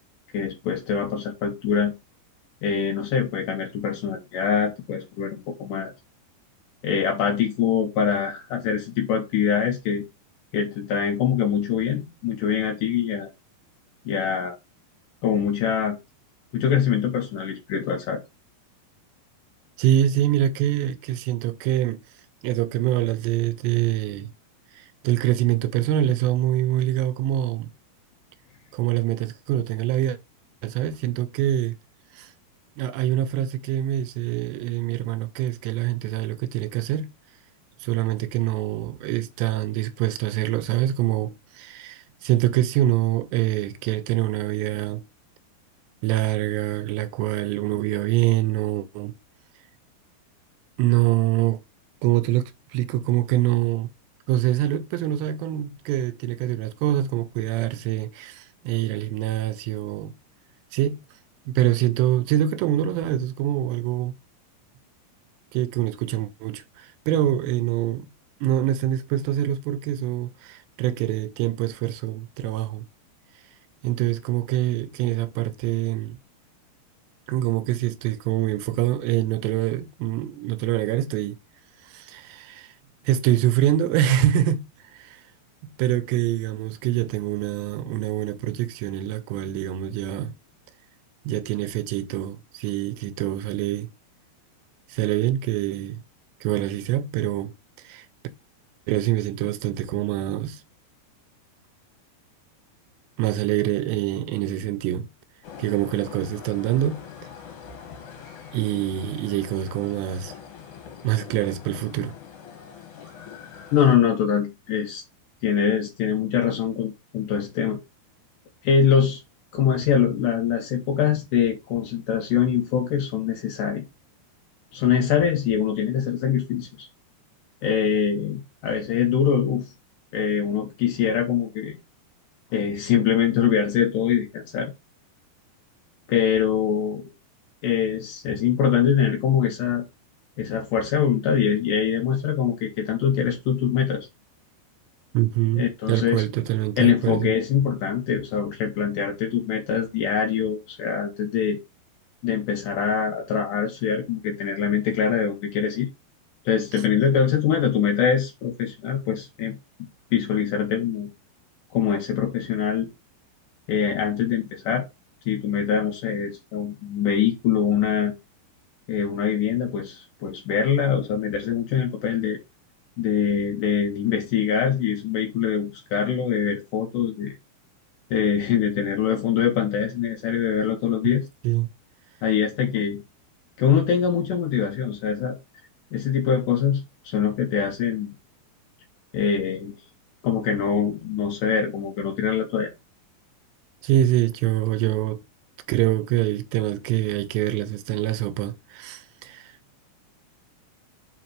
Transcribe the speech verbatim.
que después te va a pasar factura. Eh, no sé, puede cambiar tu personalidad, te puedes volver un poco más eh, apático para hacer ese tipo de actividades que, que te traen como que mucho bien, mucho bien a ti y a, y a como mucha, mucho crecimiento personal y espiritual, ¿sabes? Sí, sí, mira que, que siento que eso que me hablas de, de- del crecimiento personal, eso va muy, muy ligado como, como a las metas que uno tenga en la vida, ¿sabes? Siento que a- hay una frase que me dice eh, mi hermano que es que la gente sabe lo que tiene que hacer, solamente que no están dispuestos a hacerlo, ¿sabes? Como siento que si uno eh, quiere tener una vida larga, la cual uno viva bien, no, no, ¿cómo te lo explico? Como que no, cosas de salud, pues uno sabe con, que tiene que hacer unas cosas, como cuidarse, e ir al gimnasio, sí, pero siento, siento que todo el mundo lo sabe, eso es como algo que, que uno escucha mucho, pero eh, no, no, no están dispuestos a hacerlos porque eso requiere tiempo, esfuerzo, trabajo. Entonces como que, que en esa parte, como que sí estoy como muy enfocado, eh, no te lo, mm, no te lo voy a negar, estoy, estoy sufriendo, pero que digamos que ya tengo una, una buena proyección en la cual digamos ya, ya tiene fecha y todo, si, si todo sale, sale bien, que, que bueno así sea, pero, pero sí me siento bastante como más, más alegre eh, en ese sentido, que como que las cosas se están dando y, y ya hay cosas como más, más claras para el futuro. No, no, no, total. Es, tienes, tienes mucha razón con, con todo este tema. Eh, los, como decía, lo- la- las épocas de concentración y enfoque son necesarias. Son necesarias y uno tiene que hacer sacrificios. Eh, a veces es duro, uf, eh, uno quisiera como que eh, simplemente olvidarse de todo y descansar, pero es, es importante tener como esa, esa fuerza de voluntad y, y ahí demuestra como que, que tanto quieres tú tus metas. Ujú, tal cual, Entonces, totalmente el de acuerdo. enfoque es importante, o sea, replantearte tus metas diario, o sea, antes de, de empezar a, a trabajar, a estudiar, como que tener la mente clara de dónde quieres ir. Entonces, dependiendo de cuál sea tu meta, tu meta es profesional, pues eh, visualizarte como, como ese profesional eh, antes de empezar. Si tu meta, no sé, es un vehículo, una, eh, una vivienda, pues, pues verla, o sea, meterse mucho en el papel de, de, de investigar si es un vehículo, de buscarlo, de ver fotos, de, de, de tenerlo de fondo de pantalla si es necesario, de verlo todos los días, Sí, ahí hasta que, que uno tenga mucha motivación, o sea, esa, ese tipo de cosas son los que te hacen eh, como que no, no ceder, como que no tirar la toalla. sí, sí, yo, yo creo que hay temas que hay que verlas hasta en la sopa.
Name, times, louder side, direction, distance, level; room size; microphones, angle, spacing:
voice 1, 0.3-1.9 2.6-5.9 6.8-10.1 10.5-13.3 14.1-14.6 15.2-16.0 16.5-18.2 113.7-115.0 115.4-117.8 118.6-119.2 119.5-123.9 124.7-126.9 127.6-129.7 130.1-131.8 132.5-134.7 136.1-137.1 137.6-139.8 140.4-144.1 145.6-146.2 146.8-151.6 152.2-155.9 156.5-161.1 161.7-162.9 163.7-164.9 165.3-168.1 168.9-172.4 173.0-177.3 178.1-181.3 182.2-183.0 183.6-185.4 185.9-188.2 189.1-189.8 190.2-192.7, left 8 dB, 80° left, 1.9 m, -23 dB
voice 2, 19.8-22.0 22.4-24.3 24.7-27.7 28.7-30.2 30.6-31.8 32.1-32.3 32.8-37.1 37.8-45.0 46.0-49.2 50.8-51.6 52.0-53.9 54.3-60.1 60.7-61.0 61.5-64.2 65.5-68.1 68.4-72.8 73.8-76.2 77.3-81.4 81.8-82.7 83.0-84.6 84.9-85.2 85.6-90.3 91.3-93.9 94.9-96.0 96.4-97.5 97.8-98.1 98.9-100.6 103.2-105.1 105.6-107.0 108.5-110.3 111.0-112.2 145.1-147.3 156.7-156.8 181.4-181.7 193.8-195.2 195.7-199.8, right 13 dB, 85° right, 2.8 m, -25 dB
sound 1, 105.4-114.0, left 7 dB, 60° left, 2.4 m, -43 dB
6.3 x 5.1 x 3.1 m
omnidirectional pair, 4.9 m